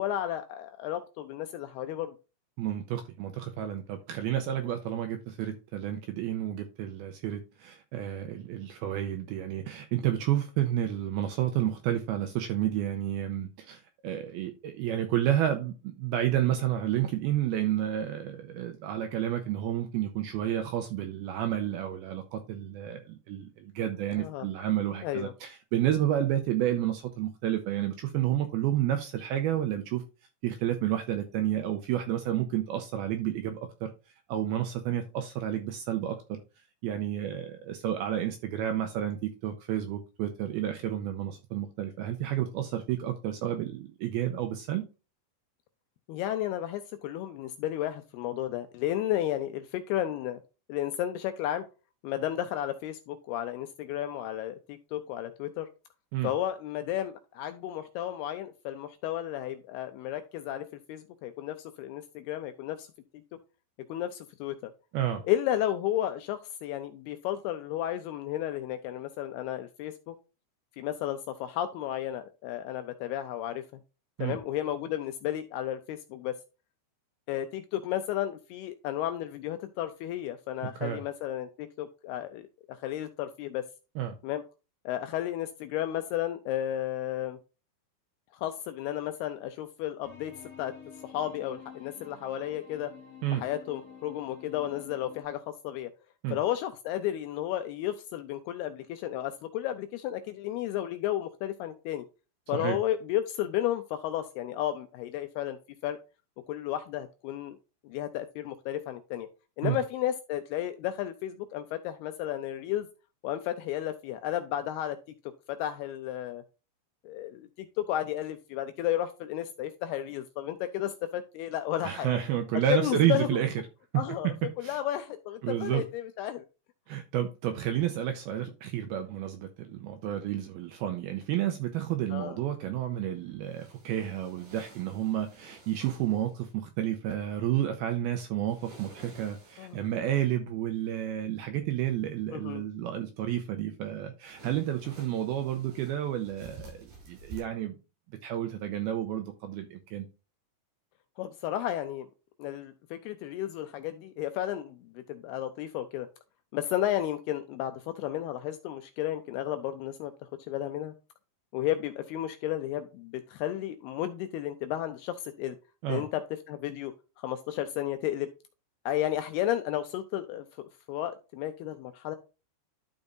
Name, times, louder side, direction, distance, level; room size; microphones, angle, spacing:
voice 1, 0.0-2.2 24.2-24.5 25.0-25.3 46.1-50.4 50.7-51.6 52.0-55.7 56.2-62.9 63.9-64.7 65.3-70.2 70.8-73.6 74.2-76.3 77.3-83.6 84.2-84.4 84.9-87.4 88.3-90.3 90.6-90.7 91.0-92.9 93.3-95.9 96.3-102.0 102.5-105.6 105.8-106.0 106.5-107.6 107.8-109.3 109.6-112.9 113.2-115.0 115.5-116.4 117.0-122.1 122.5-123.4 124.0-126.4 132.1-132.4 139.6-139.9 142.3-142.7 151.2-152.1 152.4-156.1 156.5-160.1 160.5-160.9 161.5-165.6 165.9-166.2 166.5-168.3 168.9-172.2, left 12 dB, 80° left, 2.3 m, -33 dB
voice 2, 2.6-30.0 30.4-33.9 34.3-36.2 36.8-44.8 56.1-56.3 64.9-65.2 74.2-74.4 80.8-81.0 84.0-84.2 93.2-93.4 96.2-96.4 102.5-102.8 109.6-109.8 121.8-123.5 123.9-124.3 124.6-124.8 125.4-125.8 126.9-147.8 148.2-150.1 165.8-166.1, right 11 dB, 85° right, 2.2 m, -30 dB
sound 1, 90.0-95.2, left 6 dB, 55° left, 1.6 m, -49 dB
sound 2, 133.4-136.5 138.5-140.0 144.3-147.4, right 3 dB, 60° right, 7.3 m, -51 dB
12.0 x 5.3 x 2.6 m
omnidirectional pair, 5.1 m